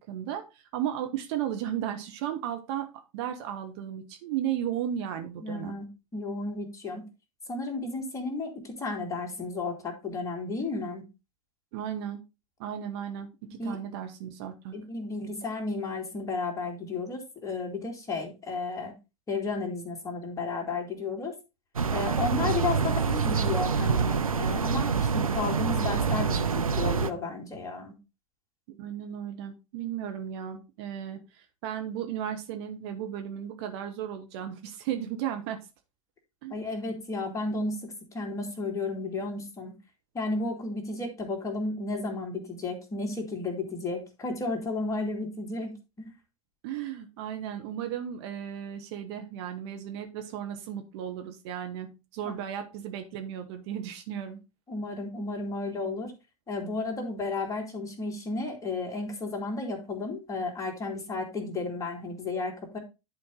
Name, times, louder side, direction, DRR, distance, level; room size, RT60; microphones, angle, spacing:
voice 1, 0.1-5.8 11.7-12.2 12.6-14.8 22.3-22.6 28.7-35.6 36.4-36.5 46.6-54.4, right 10 dB, 50° right, 5 dB, 1.2 m, -35 dB
voice 2, 5.4-7.1 7.5-11.0 13.6-13.8 14.7-18.9 19.3-21.3 21.9-28.0 36.5-39.7 40.1-46.1 52.2-52.3 54.7-56.2 56.5-62.8, left 3 dB, 20° left, 2 dB, 2.5 m, -33 dB
sound 1, 21.8-27.1, right 5 dB, 85° right, 0.6 m, -26 dB
10.5 x 4.5 x 3.8 m, 0.27 s
figure-of-eight pair, 85°, 17 cm